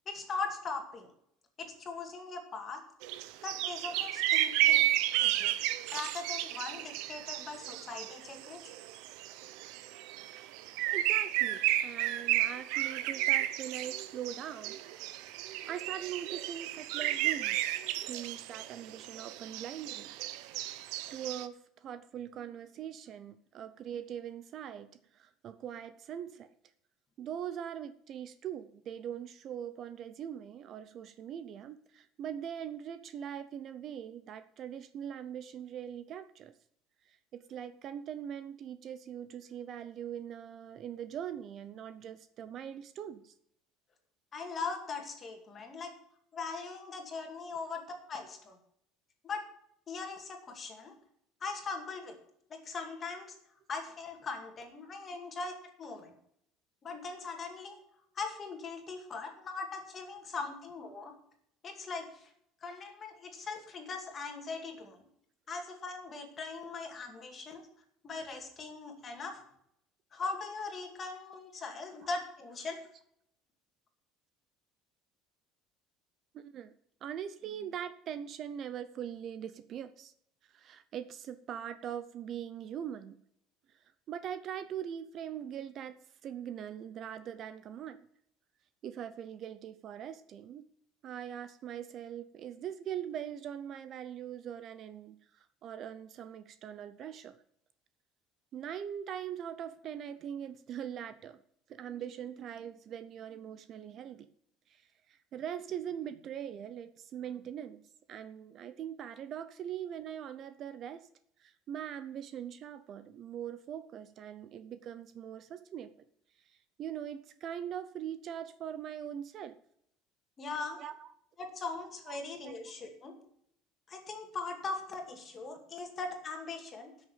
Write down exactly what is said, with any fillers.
It's not stopping. It's choosing a path that resonates deeply with you rather than one dictated by society checklists. Exactly. And I've noticed that when I slow down, I start noticing subtler wins, things that ambition often blinds me to a thoughtful conversation, a creative insight, a quiet sunset. Those are victories too. They don't show up on resume or social media, but they enrich life in a way that traditional ambition rarely captures. It's like contentment teaches you to see value in uh, in the journey and not just the milestones. I love that statement, like valuing the journey over the milestone. But here is a question I struggle with. Like sometimes I feel content, I enjoy that moment. But then suddenly I feel guilty for not achieving something more. It's like contentment itself triggers anxiety to me, as if I am betraying my ambitions by resting enough. How do you reconcile that tension? Hmm. Honestly, that tension never fully disappears. It's a part of being human. But I try to reframe guilt as signal rather than command. If I feel guilty for resting, I ask myself, is this guilt based on my values or an in, or on some external pressure? Nine times out of ten, I think it's the latter. Ambition thrives when you are emotionally healthy. Rest isn't betrayal, it's maintenance. And I think paradoxically, when I honor the rest, my ambition sharper, more focused, and it becomes more sustainable. You know, it's kind of recharge for my own self. Yeah, that sounds very reassuring. I think part of the issue is that ambition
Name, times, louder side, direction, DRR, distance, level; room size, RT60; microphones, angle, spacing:
voice 1, 0.1-1.1 1.6-2.8 3.4-4.9 5.2-5.5 5.9-8.7 44.3-45.9 46.3-48.6 49.2-49.4 49.9-50.9 51.4-52.2 52.5-53.4 53.7-55.5 55.8-56.1 56.8-57.8 58.2-61.1 61.6-62.3 62.6-65.0 65.5-67.7 68.0-69.4 70.1-72.8 120.4-120.8 121.4-123.1 123.9-126.9, left 4 dB, 25° left, 4 dB, 2.2 m, -40 dB
Soundscape Featuring Blackbird, 3.0-21.5, right 14 dB, 75° right, 0.7 m, -32 dB
voice 2, 10.9-14.8 15.7-17.7 18.1-20.1 21.1-26.5 27.2-36.5 37.0-43.3 76.3-76.7 77.0-80.1 80.5-83.2 83.7-83.8 84.1-86.0 86.2-88.1 88.8-90.7 91.0-97.4 98.5-101.4 101.7-104.3 104.7-107.8 108.1-111.1 111.4-115.9 116.5-119.6 120.8-121.1 122.1-122.5, right 9 dB, 40° right, 12 dB, 0.6 m, -42 dB
12.0 x 6.5 x 8.4 m, 0.70 s
cardioid pair, 160°, 0 cm